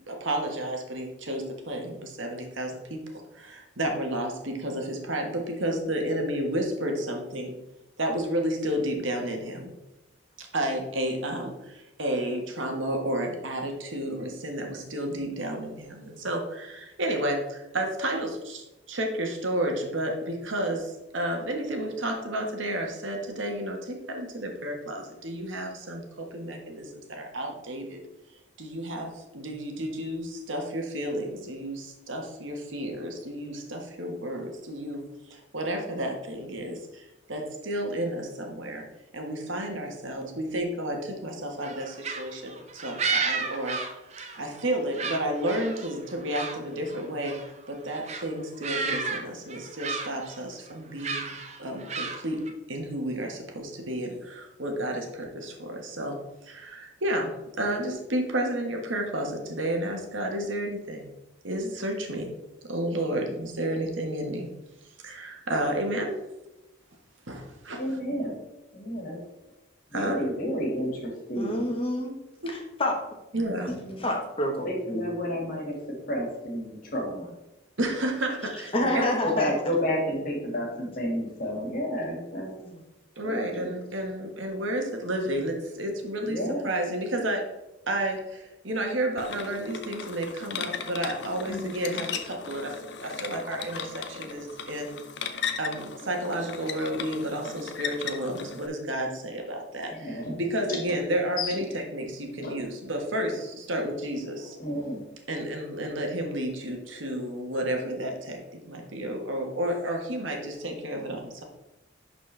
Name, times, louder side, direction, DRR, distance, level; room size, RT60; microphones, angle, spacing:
voice 1, 0.1-3.0 3.3-7.6 8.0-9.7 10.4-28.0 28.6-35.0 35.3-38.9 39.1-43.8 44.2-47.4 47.7-51.3 51.6-52.4 52.7-56.2 56.4-61.1 61.4-62.3 62.7-64.5 65.0-66.2 67.3-68.0 69.9-70.3 73.3-73.7 77.8-79.0 83.2-87.4 87.9-95.0 95.6-104.6 105.3-108.4 108.7-111.4, right 1 dB, 75° right, 2 dB, 1.4 m, -31 dB
Black Headed Gulls Swooping, 41.6-44.7 44.9-46.6 46.9-47.5 47.9-48.2 48.6-49.2 49.5-50.4 51.0-52.5, right 4 dB, 35° right, 0.7 m, -32 dB
voice 2, 67.8-68.4 68.7-69.2 69.9-71.7 73.5-74.0 74.6-75.8 76.1-77.3 79.2-82.5 83.2-83.7 86.3-86.7 91.5-91.8 99.9-100.4 101.4-101.5 102.4-102.6 104.6-105.0, equal, 45° left, -1 dB, 2.1 m, -31 dB
voice 3, 71.3-72.1 72.5-73.0 73.7-73.8 74.0-75.0 78.7-79.5 82.6-82.8, left 1 dB, 25° left, 1 dB, 1.2 m, -28 dB
sound 1, 89.2-98.7, left 6 dB, 60° left, 0.6 m, -37 dB
11.0 x 4.4 x 3.3 m, 0.98 s
head